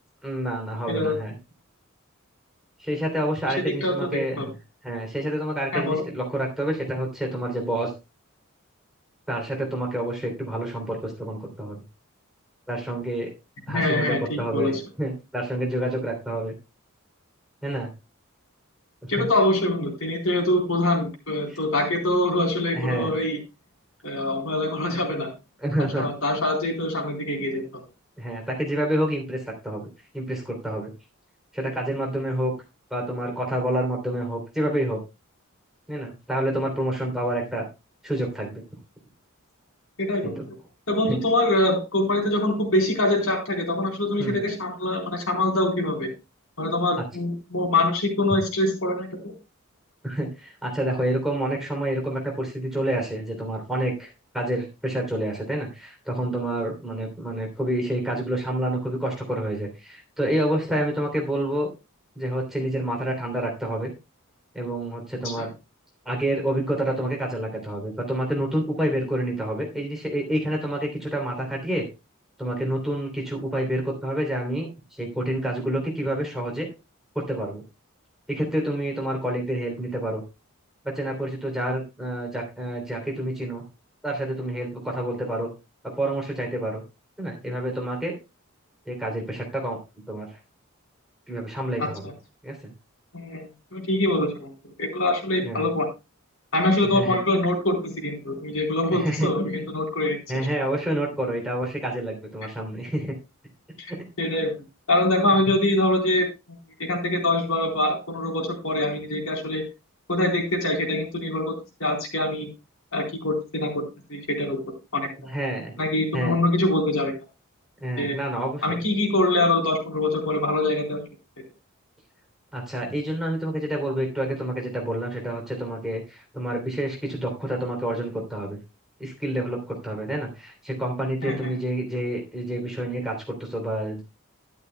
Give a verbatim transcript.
না, না হবে না। এগুলো হ্যাঁ। সেই সাথে অবশ্য আরেকটা জিনিস সেদিকটাও তো তোমাকে, দেখতে হবে। হ্যাঁ সেই সাথে তোমাকে আরেকটা হ্যাঁ জিনিস বলো। লক্ষ্য রাখতে হবে, সেটা হচ্ছে তোমার যে বস, তার সাথে তোমাকে অবশ্যই একটু ভালো সম্পর্ক স্থাপন করতে হবে। তার সঙ্গে হাসি হ্যাঁ মজা হ্যাঁ, করতে ঠিক হবে। বলেছো। তার সঙ্গে যোগাযোগ রাখতে হবে, তাই না? সেটা তো অবশ্যই বন্ধু, তিনি তো যেহেতু প্রধান, আহ, তো তাকে তো আসলে হ্যাঁ। কোনোভাবেই আহ, অবহেলা করা যাবে না। তার সা- তার সাহায্যেই তো সামনের দিকে এগিয়ে যেতে হবে। হ্যাঁ, তাকে যেভাবে হোক ইমপ্রেস রাখতে হবে, ইমপ্রেস করতে হবে। সেটা কাজের মাধ্যমে হোক বা তোমার কথা বলার মাধ্যমে হোক, যেভাবেই হোক, তাই না? তাহলে তোমার প্রমোশন পাওয়ার একটা সুযোগ থাকবে। এটাই এই তো। বন্ধু। তা বন্ধু, তোমার কোম্পানিতে যখন খুব বেশি কাজের চাপ থাকে তখন আসলে তুমি হুম। সেটাকে সামলা মানে সামাল দাও কিভাবে? মানে তোমার আচ্ছা। উম, মানসিক কোনো স্ট্রেস পড়ে না এটাতে? আচ্ছা দেখো, এরকম অনেক সময় এরকম একটা পরিস্থিতি চলে আসে যে তোমার অনেক কাজের প্রেশার চলে আসে, তাই না? তখন তোমার মানে মানে খুবই সেই কাজগুলো সামলানো খুবই কষ্টকর হয়ে যায়। তো এই অবস্থায় আমি তোমাকে বলবো যে হচ্ছে নিজের মাথাটা ঠান্ডা রাখতে হবে, এবং হচ্ছে আচ্ছা। তোমার আগের অভিজ্ঞতাটা তোমাকে কাজে লাগাতে হবে, বা তোমাকে নতুন উপায় বের করে নিতে হবে। এই জিনিস এই- এইখানে তোমাকে কিছুটা মাথা খাটিয়ে তোমাকে নতুন কিছু উপায় বের করতে হবে, যে আমি সেই কঠিন কাজগুলোকে কিভাবে সহজে করতে পারবো। এক্ষেত্রে তুমি তোমার কলিগদের হেল্প নিতে পারো, বা চেনা পরিচিত যার আহ, যা- আহ, যাকে তুমি চিনো, তার সাথে তুমি হেল্প কথা বলতে পারো বা পরামর্শ চাইতে পারো, তাই না? এভাবে তোমাকে এই কাজের প্রেশারটা কম তোমার কিভাবে সামলাইতে আচ্ছা। হবে, আচ্ছা। ঠিক আছে? হুম, তুমি ঠিকই বলেছো বন্ধু। এগুলো আসলে হ্যাঁ। ভালো পয়েন্ট। আমি আসলে তোমার হ্যাঁ। পয়েন্টগুলো নোট করতেছি, কিন্তু তুমি যেগুলো বলতেছো আমি কিন্তু নোট করে নিচ্ছি হ্যাঁ, হ্যাঁ আসলে। অবশ্যই নোট করো, এটা অবশ্যই কাজে লাগবে তোমার সামনে। সেটাই। কারণ দেখো, আমি যদি ধরো যে উম, এখান থেকে দশ বা বা পনেরো বছর পরে আমি নিজেকে আসলে কোথায় দেখতে চাই, সেটা কিন্তু নির্ভর করতেছে যে আজকে আমি আহ, কি করতেছি না করতেছি সেটার উপর অনেকটা। হ্যাঁ। নাকি তুমি হ্যাঁ। অন্য কিছু বলতে চাবে না? হ্যাঁ, যে না না আমি অবশ্যই। কি কি করলে আরো দশ পনেরো বছর পরে ভালো জায়গাতে আসলে যেতে পারি? আচ্ছা, এই জন্য আমি তোমাকে যেটা বলবো, একটু আগে তোমাকে যেটা বললাম সেটা হচ্ছে তোমাকে তোমার বিশেষ কিছু দক্ষতা তোমাকে অর্জন করতে হবে, স্কিল ডেভেলপ করতে হবে, তাই না? সে কোম্পানিতে হ্যাঁ তুমি হ্যাঁ। যে যে যে বিষয় নিয়ে কাজ করতেছো বা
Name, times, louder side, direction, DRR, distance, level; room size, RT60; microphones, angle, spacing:
voice 1, 0.2-1.3 2.8-4.4 4.8-7.9 9.3-11.8 12.7-13.3 13.7-16.5 17.6-17.9 19.2-19.3 22.7-23.1 25.6-26.1 28.2-29.9 30.1-30.9 31.5-32.5 32.9-35.0 35.9-37.6 38.0-38.6 40.2-40.4 41.1-41.2 44.2-44.4 50.0-54.1 54.3-61.7 62.1-63.9 64.5-65.5 66.0-71.8 72.4-74.7 75.0-76.7 77.3-77.6 78.3-80.2 80.9-83.6 84.0-85.5 86.0-86.8 87.2-88.1 88.9-89.8 90.1-90.3 91.3-92.0 92.4-92.7 95.4-95.6 96.9-97.2 98.9-99.3 100.3-103.1 115.2-115.7 116.1-116.4 117.8-118.8 122.5-128.6 129.0-134.0, right 1 dB, ahead, 0 dB, 3.2 m, -28 dB
voice 2, 5.7-6.0 13.7-14.8 19.1-23.4 24.0-25.3 25.8-27.8 40.0-40.6 40.9-46.1 46.6-49.3 65.2-65.5 91.8-92.1 93.1-94.5 94.8-95.9 96.5-100.2 100.6-100.7 104.2-104.5 104.9-106.3 106.8-109.6 110.1-111.5 111.8-112.5 112.9-114.6 114.9-115.1 115.8-117.1 118.0-118.2 118.6-121.1 131.2-131.5, left 1 dB, 70° left, 1 dB, 4.1 m, -24 dB
12.5 x 12.0 x 2.3 m, 0.26 s
head